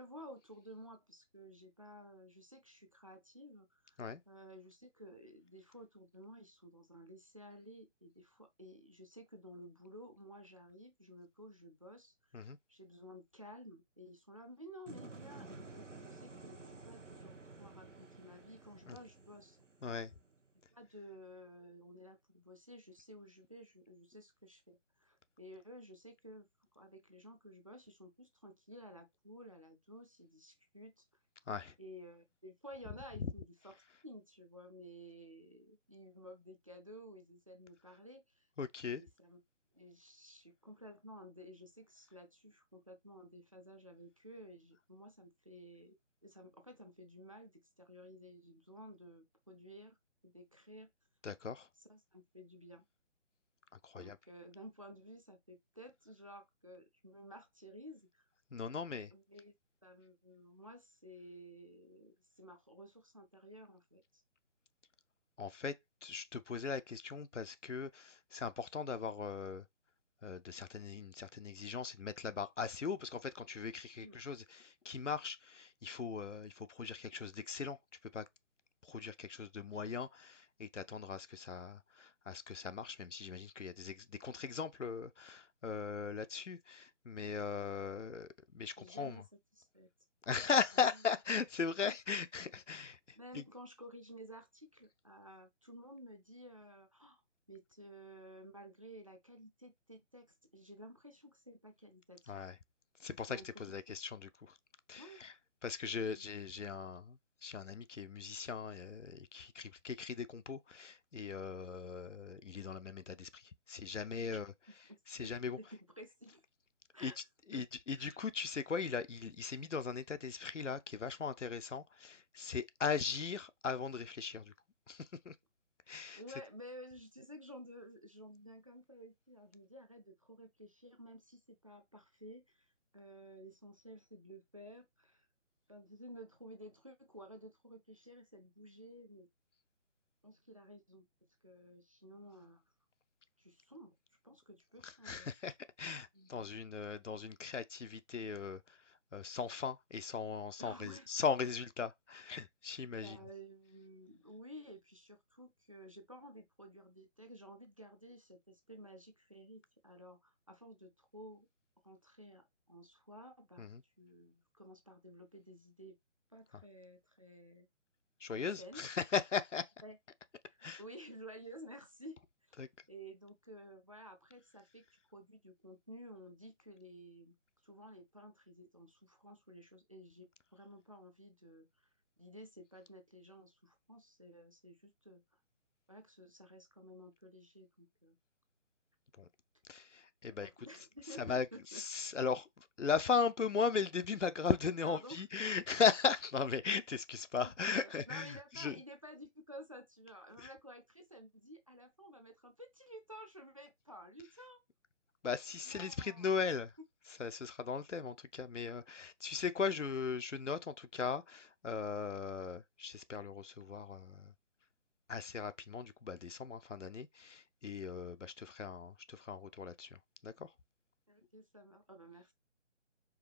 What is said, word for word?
Je vois autour de moi puisque j'ai pas je sais que je suis créative, Ouais. heu, je sais que des fois autour de moi, ils sont dans un laisser-aller et des fois et je sais que dans le boulot, moi j'arrive, je me pose, je bosse, Mmh mh. j'ai besoin de calme et ils sont là: «Mais non, mais viens!» et je sais que j'ai pas besoin de pouvoir raconter ma vie. Quand je bosse, je bosse. Mmh. Ouais. Il y a pas de on est là pour bosser, je sais où je vais, je je sais ce que je fais et eux, je sais que q avec les gens que je bosse, ils sont plus tranquilles, à la cool, à la douce, ils discutent Ouais. et heu, des fois, il y en a, ils font du forcing, tu vois? Mais ils m'offrent des cadeaux ou ils essaient de me parler et OK. ça me et je suis complètement en dé je sais que s là-dessus, je suis complètement en déphasage avec eux et je moi, ça me fait ça me en fait, ça me fait du mal d'extérioriser. J'ai besoin de produire, d'écrire, D'accord. ça, ça me fait du bien. Donc Incroyable. heu, d'un point de vue, ça fait peut-être genre que je me martyrise, Non, non, mais mais ça me moi, c'est c'est ma ressource intérieure, en fait. en fait, je te posais la question parce que c'est important d'avoir euh, euh, de certaines, une certaine exigence et de mettre la barre assez haut parce qu'en fait, quand tu veux écrire quelque Mmh. chose qui marche, il faut, euh, il faut produire quelque chose d'excellent. Tu peux pas produire quelque chose de moyen et t'attendre à ce que ça, à ce que ça marche, même si j'imagine qu'il y a des, ex- des contre-exemples euh, euh, là-dessus. Mais, euh, mais je Je suis comprends, jamais moi. satisfaite, jamais. C'est vrai. Même Et- quand je corrige mes articles, heu, tout le monde me dit, heu: «Mais te malgré la qualité de tes textes», j'ai l'impression que c'est pas qualitatif. Ouais. C'est pour ça que je t'ai Donc posé la question du coup. ouais, Parce que je- je j'ai j'ai un, j'ai un ami qui est musicien et, et qui écrit, qui écrit des compos et euh, il est dans le même état d'esprit. C'est jamais, euh, c'est jamais bon. c'est dépressif. Et, tu- et, du et du coup, tu sais quoi, il a, il, il s'est mis dans un état d'esprit là qui est vachement intéressant. C'est agir avant de réfléchir du coup. C'est, Ouais, mais je tu sais que j'en de j'en deviens comme ça aussi, hein. Je me dis: «Arrête de trop réfléchir, même si c'est pas parfait, heu, l'essentiel c'est de le faire». Enfin, j'essaie de me trouver des trucs ou arrête de trop réfléchir, essaie de bouger, mais je pense qu'il a raison parce que sinon, heu, tu sombres. Je pense que tu peux sombrer. dans Mmh. une, euh, dans une créativité euh, euh, sans fin et sans, sans, Ah rés- ouais! sans résultat, Bah, j'imagine. hem, oui et puis surtout que j'ai pas envie de produire des textes, j'ai envie de garder cet aspect magique féerique. Alors, à force de trop rentrer en soi, bah, Mhm. tu commences par développer des idées pas Ah. très, très Joyeuse? saines. Ouais, oui, joyeuse, merci D'accord. et donc heu, voilà, après ça fait que tu produis du contenu. On dit que les souvent les peintres, ils étaient en souffrance ou les choses et j'ai vraiment pas envie de l'idée, c'est pas de mettre les gens en souffrance, c'est, heu, c'est juste, heu, voilà, que ce ça reste quand même un peu léger donc heu, Bon. Eh ben voilà. écoute, ça m'a... Alors, la fin un peu moins, mais le début m'a grave donné Pardon? envie. Non mais, t'excuses pas. Non, mais il est Je... pas il est pas du tout comme ça, tu vois? Même la correctrice, elle me dit: «À la fin, on va mettre un petit lutin». Je fais: «Pas un lutin, Bah si c'est l'esprit de non!» Noël, ça, ce sera dans le thème en tout cas. Mais euh, tu sais quoi, je, je note en tout cas. Euh, j'espère le recevoir euh, assez rapidement, du coup, bah décembre, hein, fin d'année. Et euh, bah, je te ferai un, je te ferai un retour là-dessus, hein. D'accord? OK, ça marche. Ah bah, merci.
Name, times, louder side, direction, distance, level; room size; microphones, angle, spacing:
voice 1, 0.0-12.4 12.7-19.6 20.7-31.0 31.8-33.8 34.0-38.5 39.0-39.4 39.7-46.0 46.2-50.0 50.2-50.9 51.8-52.8 53.9-58.3 59.1-59.5 59.8-64.2 74.0-74.2 88.8-89.2 89.5-89.9 90.7-91.0 91.8-92.0 93.1-97.2 97.5-102.5 103.3-103.8 105.0-105.2 106.1-106.2 114.3-114.4 114.9-115.3 115.6-116.4 116.9-117.2 117.5-117.7 118.0-118.2 126.2-135.3 135.7-139.3 140.2-141.1 141.4-142.6 143.4-143.9 144.2-145.3 146.1-146.4 150.6-151.1 153.0-161.5 161.8-163.7 164.0-166.0 166.3-167.7 168.6-168.8 169.8-170.0 170.5-172.2 172.5-174.8 175.1-177.4 177.6-181.9 182.2-185.2 185.9-188.2 190.3-191.8 194.8-195.2 197.4-204.6 205.6-206.3 221.1-222.3, equal, 30° right, 0.4 m, -54 dB
sound 1, 14.9-20.7, right 3 dB, 90° right, 1.0 m, -53 dB
voice 2, 38.6-39.0 51.2-51.7 53.8-54.2 58.5-59.1 65.4-65.7 66.0-69.6 70.2-77.8 78.1-78.2 78.8-88.3 88.5-89.2 90.3-93.2 102.3-102.6 103.0-104.5 104.9-105.3 105.6-114.5 115.1-115.6 117.0-117.1 117.5-124.5 124.9-125.3 125.9-126.2 144.8-145.5 145.8-148.8 149.1-153.2 163.6-163.8 168.2-169.7 170.6-170.8 172.6-172.7 189.2-189.3 189.7-190.5 191.2-191.5 191.7-198.8 200.4-200.5 205.2-206.7 207.2-214.3 215.1-220.0 220.2-220.5, left 5 dB, 80° left, 0.6 m, -38 dB
4.8 x 3.3 x 3.2 m
figure-of-eight pair, 150°, 36 cm